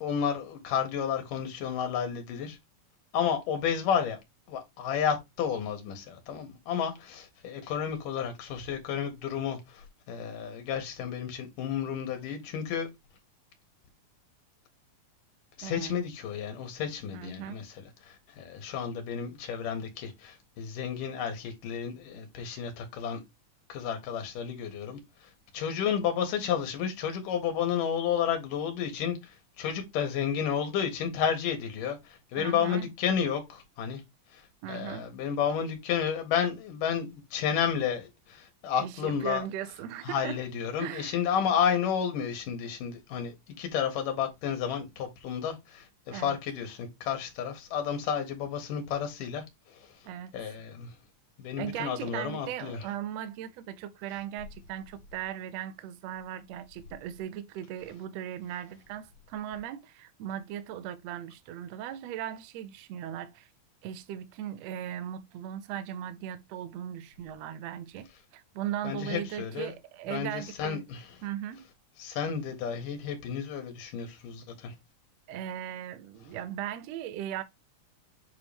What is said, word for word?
Onlar kardiyolar, kondisyonlarla halledilir. Ama obez var ya, hayatta olmaz mesela, tamam mı? Ama e, ekonomik olarak sosyoekonomik durumu e, gerçekten benim için umurumda değil. Çünkü Evet. seçmedi ki o, yani o Hı seçmedi yani hı. mesela. E, şu anda benim çevremdeki zengin erkeklerin e, peşine takılan kız arkadaşlarını görüyorum. Çocuğun babası çalışmış. Çocuk o babanın oğlu olarak doğduğu için, çocuk da zengin olduğu için tercih ediliyor. E, Hı Benim babamın hı. dükkanı yok. Hani Hı e, hı. benim babamın dükkanı, ben ben çenemle, İş yapıyorum aklımla diyorsun. hallediyorum. E şimdi ama aynı olmuyor şimdi şimdi hani iki tarafa da baktığın zaman toplumda e, Evet. fark ediyorsun. Karşı taraf adam sadece babasının parasıyla Evet. e, E, benim bütün Gerçekten adımlarımı bir de atlıyor. e, maddiyata da çok veren, gerçekten çok değer veren kızlar var gerçekten. Özellikle de bu dönemlerde falan tamamen maddiyata odaklanmış durumdalar. Herhalde şey düşünüyorlar. e, işte bütün e, mutluluğun sadece maddiyatta olduğunu düşünüyorlar bence. Bundan Bence hepsi dolayıdır öyle. ki Bence sen evlendikleri. Hı hı. sen de dahil hepiniz öyle düşünüyorsunuz zaten. E, Ya bence e,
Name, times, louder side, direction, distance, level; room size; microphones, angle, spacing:
voice 1, 0.0-2.6 3.1-4.2 4.5-12.9 15.6-23.2 23.7-34.0 34.3-34.4 34.7-39.4 40.0-49.9 50.3-50.9 51.4-52.8 68.8-69.7 70.1-71.1 72.0-74.7, left 8 dB, 80° left, 3.3 m, -31 dB
voice 2, 15.6-16.0 17.1-17.6 32.4-32.9 34.6-35.1 38.8-40.4 40.8-41.2 46.1-46.4 50.1-50.6 51.6-63.5 63.8-70.8 71.2-71.7 75.3-77.4, right 11 dB, 80° right, 1.5 m, -38 dB
7.9 x 3.9 x 3.5 m
omnidirectional pair, 3.7 m